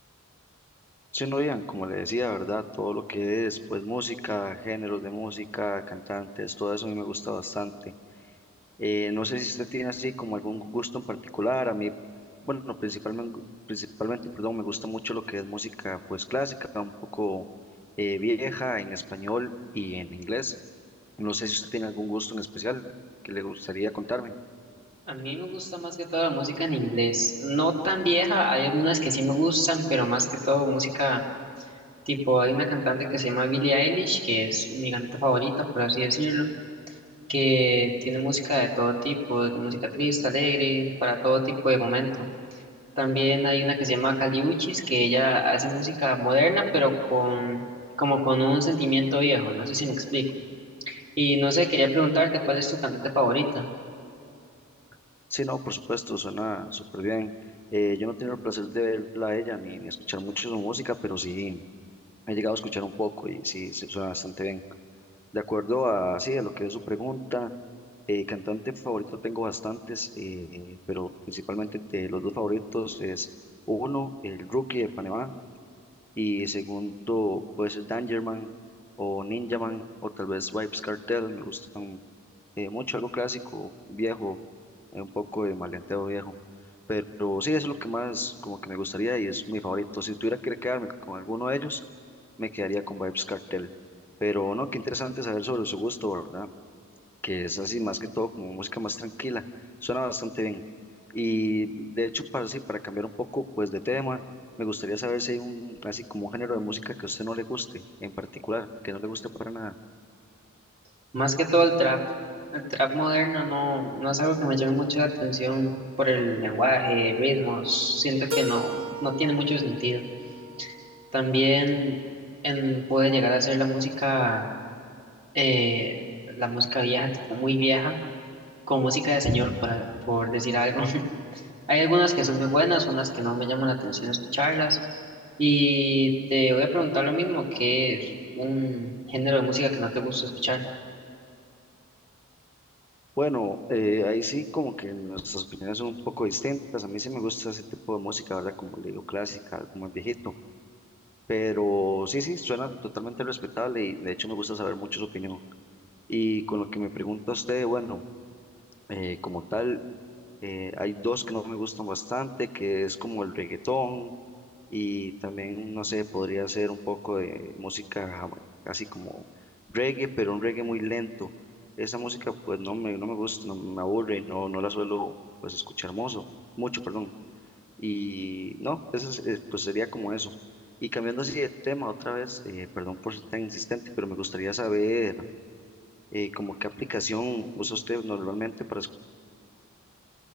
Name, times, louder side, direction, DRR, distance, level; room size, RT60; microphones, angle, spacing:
voice 1, 1.1-7.7 8.8-11.9 12.4-17.4 18.0-20.5 21.2-22.8 23.2-24.3 55.3-57.3 57.7-61.6 62.3-64.6 65.3-67.5 68.1-73.3 73.7-75.3 76.2-78.5 79.0-82.0 82.6-84.4 84.9-86.3 86.9-91.8 92.4-93.7 94.2-96.5 97.2-99.4 99.8-100.6 101.1-104.2 104.6-109.7 143.2-150.2 151.3-155.4 156.1-158.0 158.9-159.8 160.4-164.1 164.7-168.4 168.7-169.2 169.7-171.3 171.8-175.1 175.4-176.2 176.6-177.1 177.8-180.3 180.8-185.1 186.1-188.9, left 1 dB, 10° left, 10 dB, 0.7 m, -31 dB
voice 2, 25.1-31.2 32.1-36.5 36.9-37.0 37.3-42.3 43.0-47.6 48.0-50.2 50.9-53.7 111.1-112.0 112.5-120.0 120.6-120.7 121.1-122.0 122.4-124.5 125.3-125.9 126.3-128.0 128.7-131.0 131.3-131.4 131.7-134.8 135.4-140.6, equal, 25° right, 0 dB, 1.8 m, -25 dB
Keyboard (musical), 118.3-121.2, left 1 dB, 65° right, 1.5 m, -34 dB
30.0 x 17.0 x 6.5 m, 2.6 s
head